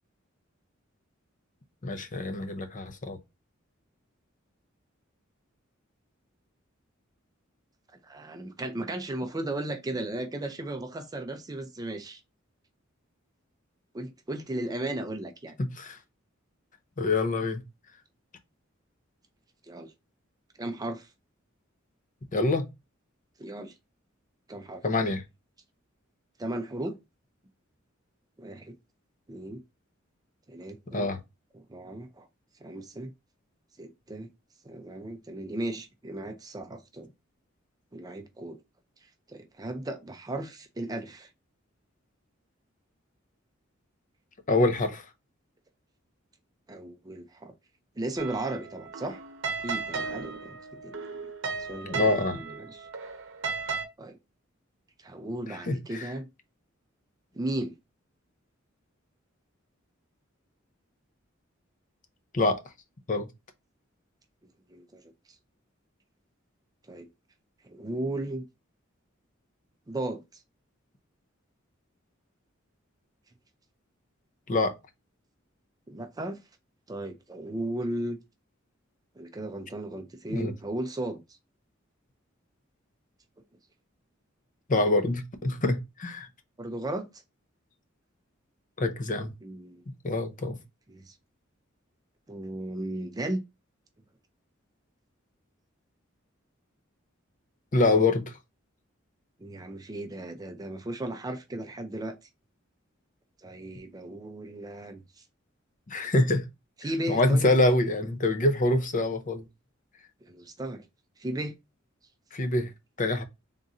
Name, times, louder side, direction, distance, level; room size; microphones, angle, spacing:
voice 1, 1.8-3.2 15.8-16.0 17.0-17.6 22.3-22.6 24.8-25.2 30.9-31.2 44.5-45.0 51.8-52.4 55.5-56.1 62.3-62.6 63.1-63.3 74.5-74.7 80.3-80.5 84.7-86.3 88.8-89.3 90.0-90.6 97.7-98.3 105.9-106.4 107.1-109.4 112.3-112.7 113.0-113.2, left 2 dB, 40° left, 0.7 m, -25 dB
voice 2, 8.1-12.2 13.9-15.6 19.7-19.9 20.6-21.1 23.4-23.7 24.5-24.8 26.4-27.0 28.4-28.7 29.3-29.6 30.5-31.1 31.5-32.3 32.6-33.1 33.8-34.3 34.6-37.1 37.9-38.6 39.3-41.3 46.7-47.5 48.0-49.2 49.6-50.6 50.8-51.3 51.7-52.9 54.0-54.2 55.0-56.3 57.3-57.7 64.7-65.0 66.9-67.1 67.6-68.4 69.9-70.2 75.9-76.4 76.9-78.2 79.2-81.2 86.6-87.1 89.4-89.8 90.9-91.1 92.3-93.4 99.4-102.2 103.4-105.2 106.8-107.5 110.2-110.8 111.2-111.5, right 1 dB, 20° right, 0.5 m, -35 dB
sound 1, 48.2-53.9, right 4 dB, 65° right, 0.8 m, -35 dB
3.7 x 2.5 x 4.0 m
head